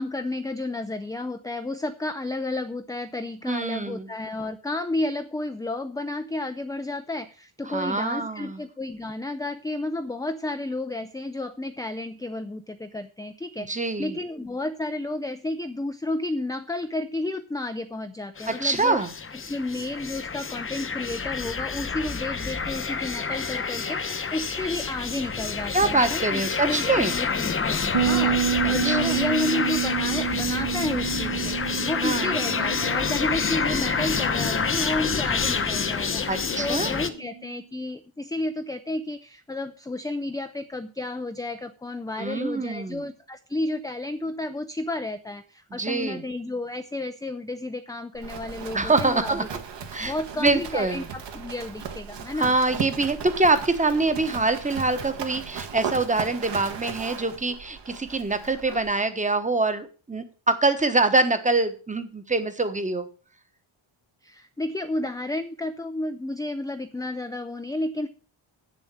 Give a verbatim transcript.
करने का जो नज़रिया होता है, वो सबका अलग-अलग होता है, तरीका अलग होता हुँ। है और काम भी अलग कोई व्लॉग बना के आगे बढ़ जाता है, तो कोई डांस करके, हाँ। कोई गाना गा के मतलब बहुत सारे लोग ऐसे हैं जो अपने टैलेंट के बलबूते पे करते हैं, ठीक है? जी। लेकिन बहुत सारे लोग ऐसे हैं कि दूसरों की नकल करके ही उतना आगे पहुँच जाते हैं। मतलब अच्छा! जो उसमें मेन जो उसका कंटेंट क्रिएटर होगा, उसी को देख-देख के, उसी की नकल कर-कर के उससे भी आगे निकल क्या जाते हैं, बात है कर ना? रहे हो? तो सच में? ये चीज़ है। हाँ, और जो रियल में जो बना है बनाता है उस चीज़ को, वो पीछे रह हाँ। जाएगा और कहीं न कहीं जो नकल कर रहा है उसकी, वो उससे आगे निकल जाएगा। तो अच्छा? वही कहते हैं कि इसीलिए तो कहते हैं कि मतलब सोशल मीडिया पे कब क्या हो जाए, कब कौन वायरल हो जाए, जो हुँ। असली जो टैलेंट होता है, वो छिपा रहता है और कहीं न जी। कहीं जो ऐसे-वैसे उल्टे-सीधे काम करने वाले लोग होते हैं, वो आगे बहुत कम ही बिल्कुल। टैलेंट आपको रियल दिखेगा, है ना? हाँ, ये भी है। तो क्या आपके सामने अभी हाल-फिलहाल का कोई ऐसा उदाहरण दिमाग में है, जो कि किसी की नकल पे बनाया गया हो और उम, अकल से ज़्यादा नकल उम, फ़ेमस हो गई हो? देखिए, उदाहरण का तो म मुझे मतलब इतना ज़्यादा वो नहीं है, लेकिन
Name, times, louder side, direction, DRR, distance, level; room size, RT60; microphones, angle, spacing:
voice 1, 0.0-19.0 19.5-31.5 31.8-49.5 50.0-52.6 58.7-58.8 64.2-68.1, left 2 dB, 10° left, 9 dB, 0.4 m, -32 dB
voice 2, 3.5-4.1 7.7-8.6 13.6-14.2 18.5-19.1 25.7-27.2 28.8-29.2 32.0-32.3 36.3-36.9 42.2-43.0 45.7-46.2 48.7-49.4 49.9-51.1 52.3-63.1, right 3 dB, 15° right, 10 dB, 1.2 m, -25 dB
sound 1, 18.4-37.1, left 5 dB, 25° left, 0.8 m, -28 dB
Bass guitar, 27.9-37.3, right 10 dB, 75° right, 1.8 m, -30 dB
Livestock farm animals working animals, 48.2-59.0, right 6 dB, 55° right, 1.7 m, -37 dB
8.5 x 7.2 x 7.6 m, 0.36 s
wide cardioid pair, 155°, 50 cm